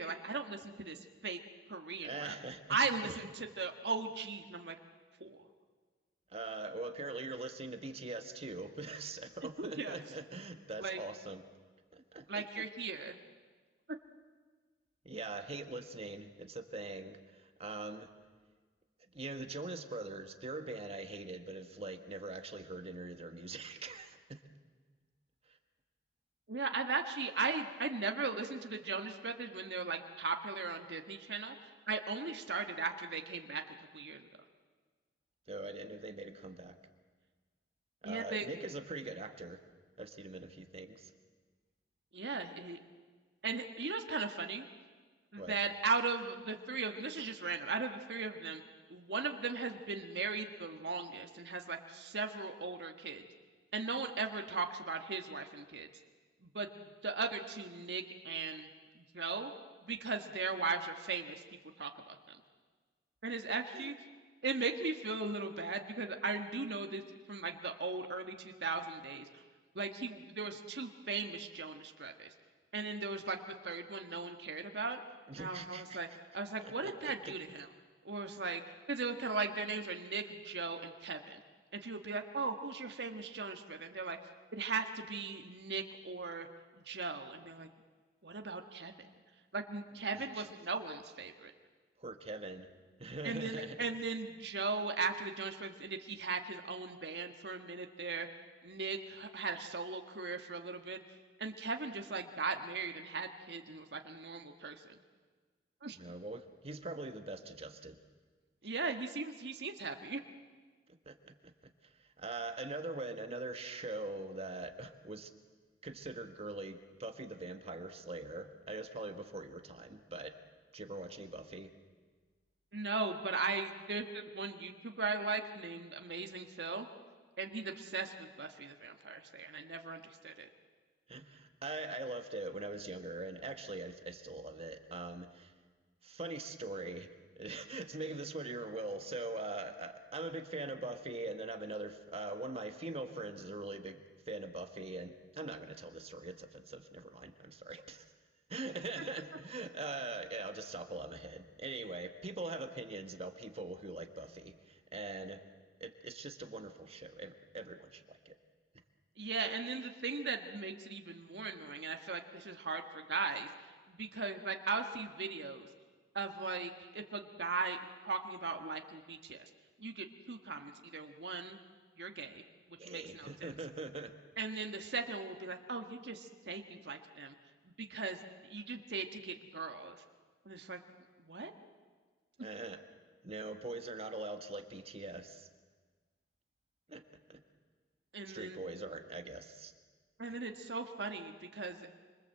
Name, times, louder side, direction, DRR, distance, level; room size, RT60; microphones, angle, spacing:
voice 1, 0.0-1.4 1.7-2.3 2.7-4.7 5.2-5.4 9.6-9.9 10.8-11.0 12.3-13.1 13.9-14.0 26.5-34.3 38.0-38.4 42.1-42.8 43.4-44.7 45.3-48.6 48.9-53.2 53.7-55.9 56.4-58.7 59.1-59.5 59.8-61.4 61.8-62.2 63.2-63.9 64.4-67.0 67.3-69.4 69.7-72.3 72.7-73.4 73.6-75.0 75.4-76.1 76.3-77.7 78.0-78.6 78.9-81.4 81.7-84.2 84.5-86.5 86.8-87.7 88.2-88.9 89.5-91.5 93.2-98.3 98.6-101.0 101.4-104.8 105.8-106.0 108.6-110.2 122.7-126.9 127.4-130.5 159.2-165.7 166.1-169.4 169.8-171.6 172.0-172.4 172.8-173.5 174.4-177.3 177.8-178.2 178.5-180.0 180.4-180.8 181.2-181.5 188.1-188.6 190.2-191.9, right 4 dB, 75° right, 5 dB, 1.5 m, -38 dB
voice 2, 2.0-2.8 3.0-3.3 6.3-11.4 11.9-12.6 15.0-18.1 19.1-24.4 25.5-25.6 35.5-36.7 38.0-39.6 40.0-41.1 45.4-45.6 63.7-63.9 75.3-76.0 76.6-77.3 90.2-90.4 92.0-92.7 93.0-93.8 106.0-108.0 110.9-115.3 115.8-120.3 120.7-121.7 131.1-135.5 136.0-137.1 137.4-144.0 144.3-148.0 148.5-155.4 155.8-158.3 172.8-174.1 182.4-182.8 183.2-185.5 186.9-187.4 188.2-189.7, right 2 dB, 35° right, 7 dB, 1.6 m, -43 dB
27.0 x 25.5 x 7.8 m, 1.4 s
head